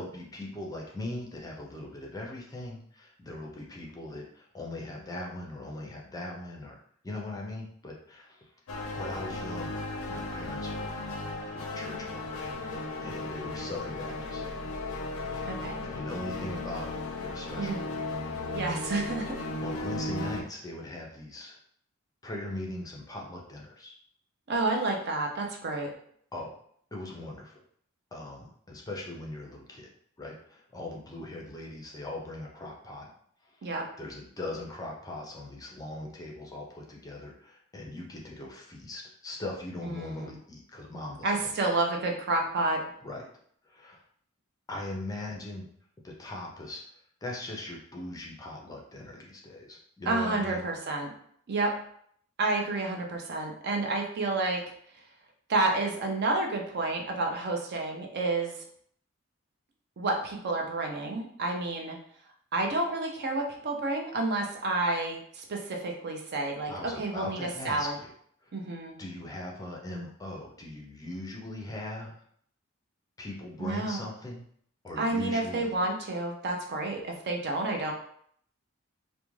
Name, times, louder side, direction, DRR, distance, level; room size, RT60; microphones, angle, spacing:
voice 1, 0.0-6.8 7.0-8.5 9.0-9.8 10.1-11.0 11.5-12.5 13.0-14.4 15.6-18.1 19.6-21.6 22.2-23.9 26.3-26.5 26.9-27.6 28.1-29.9 30.2-33.1 34.0-41.5 43.0-43.2 43.6-44.0 44.7-45.7 46.0-46.8 47.2-50.6 66.7-68.1 68.4-68.5 69.0-72.1 73.2-74.4 74.8-75.8, left 1 dB, 15° left, -1 dB, 0.4 m, -40 dB
sound 1, 8.7-20.4, left 2 dB, 80° left, 0.4 m, -35 dB
voice 2, 15.5-15.8 17.6-17.8 18.5-19.4 24.5-25.9 33.6-33.9 39.8-40.3 41.2-42.9 50.1-51.1 51.5-51.8 52.4-54.6 55.5-58.6 60.0-62.0 62.5-68.0 68.5-69.0 73.6-74.0 75.0-77.9, right 2 dB, 50° right, 2 dB, 0.5 m, -30 dB
2.4 x 2.1 x 3.0 m, 0.63 s
head